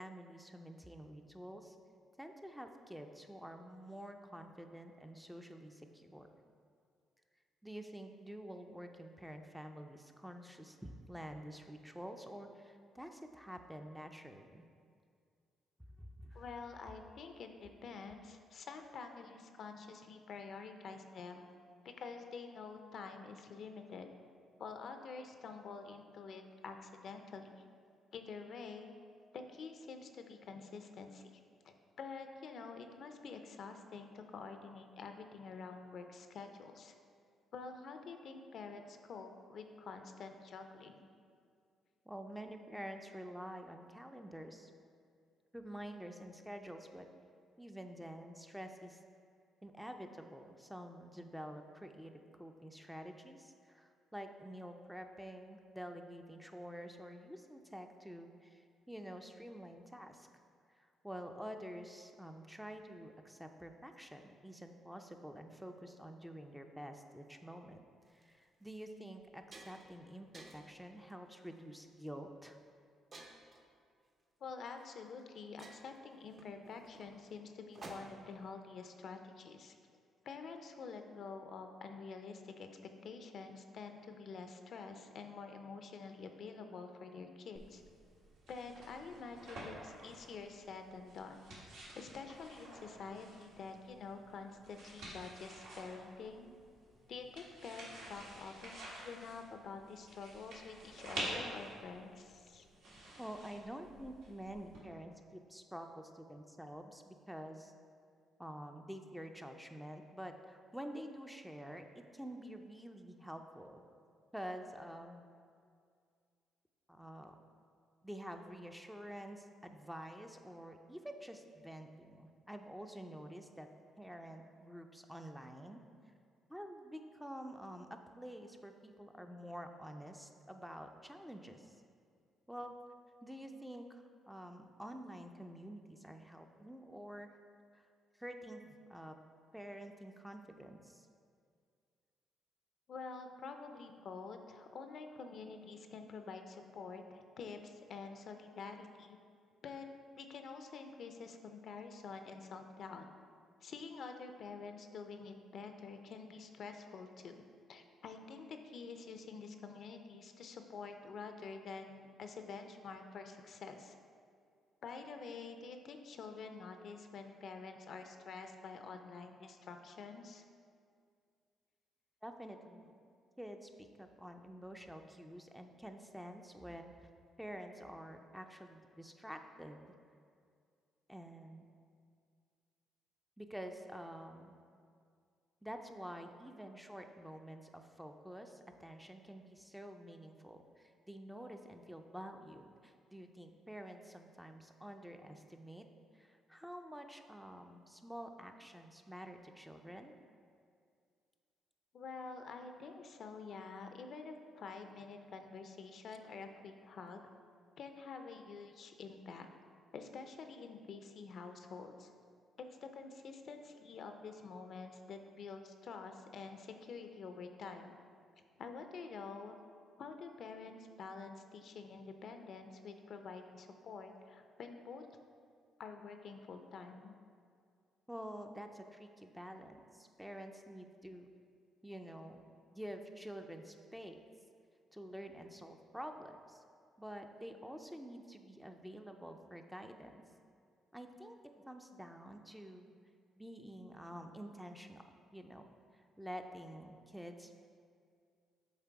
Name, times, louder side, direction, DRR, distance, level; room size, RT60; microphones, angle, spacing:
voice 1, 0.0-1.8 2.2-6.3 7.6-14.6 16.0-16.4 42.1-44.7 45.5-47.1 47.6-49.0 49.6-60.3 60.7-67.8 68.1-72.6 103.2-107.7 108.4-113.8 114.3-115.2 116.9-117.3 118.0-123.7 124.0-125.8 126.5-131.8 132.5-132.7 133.2-137.3 137.7-137.8 138.2-139.2 139.5-141.1 172.2-172.9 173.4-176.9 177.4-179.8 181.1-181.7 183.4-184.6 185.6-195.8 196.1-200.2 228.1-231.3 231.8-232.4 232.7-234.2 234.9-236.6 237.0-240.2 240.9-241.4 241.7-242.9 243.4-245.0 245.3-245.6 245.9-247.5, equal, 5° right, 5 dB, 0.4 m, -49 dB
voice 2, 16.3-21.5 21.8-24.1 24.6-27.6 28.1-28.9 29.3-31.4 31.6-36.9 37.5-41.1 74.4-79.8 80.2-82.7 83.0-87.8 88.5-91.4 92.0-96.5 97.1-102.7 142.9-149.2 149.6-149.9 150.2-153.1 153.6-157.4 157.7-164.0 164.8-170.4 201.9-207.3 207.8-209.5 209.9-212.1 212.6-217.9 218.6-219.6 220.0-225.1 225.8-227.1, left 5 dB, 60° left, 6 dB, 0.5 m, -48 dB
sound 1, 68.1-68.2 68.8-68.9 69.2-70.0 70.3-70.8 71.5-71.8 73.1-73.7 74.8-74.9 75.2-75.3 75.6-78.4, right 2 dB, 40° right, 0.8 m, -54 dB
sound 2, 87.5-104.8, right 1 dB, 90° right, 1.6 m, -50 dB
7.4 x 3.3 x 4.6 m, 2.2 s
cardioid pair, 85°, 0 cm